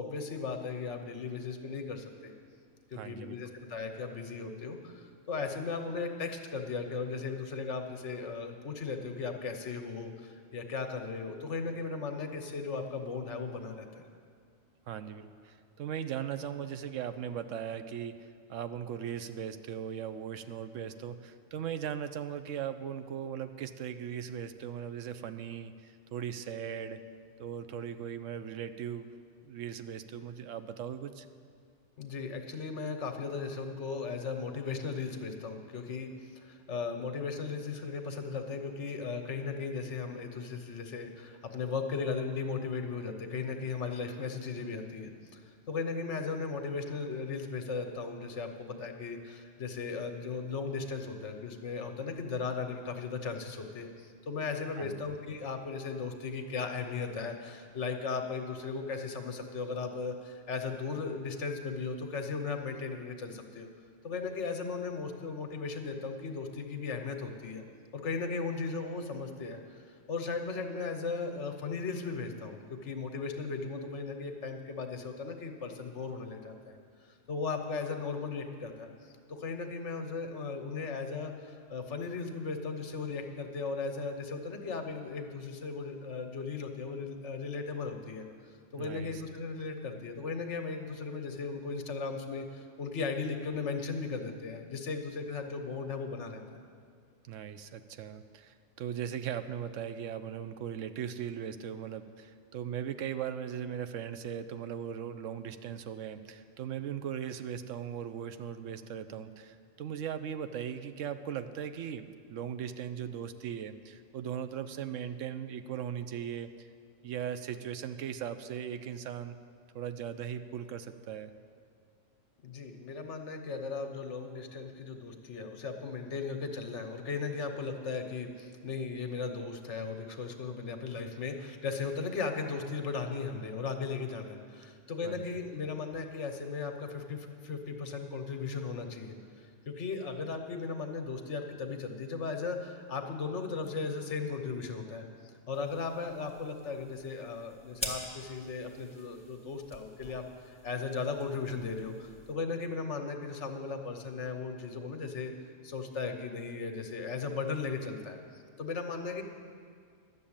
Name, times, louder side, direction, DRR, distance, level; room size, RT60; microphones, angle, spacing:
voice 1, 0.0-2.3 2.9-14.1 32.0-63.7 64.0-67.6 67.9-69.6 69.9-76.8 77.0-88.3 88.7-96.6 122.4-145.1 145.5-155.3 155.6-159.2, left 4 dB, 65° left, 5 dB, 1.3 m, -37 dB
voice 2, 3.0-3.4 14.9-27.0 27.4-29.1 29.4-31.3 54.8-55.0 88.8-89.2 97.2-116.7 117.0-119.4 119.7-121.3 135.0-135.2, right 9 dB, 80° right, 11 dB, 1.0 m, -38 dB
sound 1, 145.5-152.3, left 1 dB, 5° left, 1.3 m, -46 dB
12.0 x 7.0 x 8.7 m, 2.1 s
omnidirectional pair, 1.3 m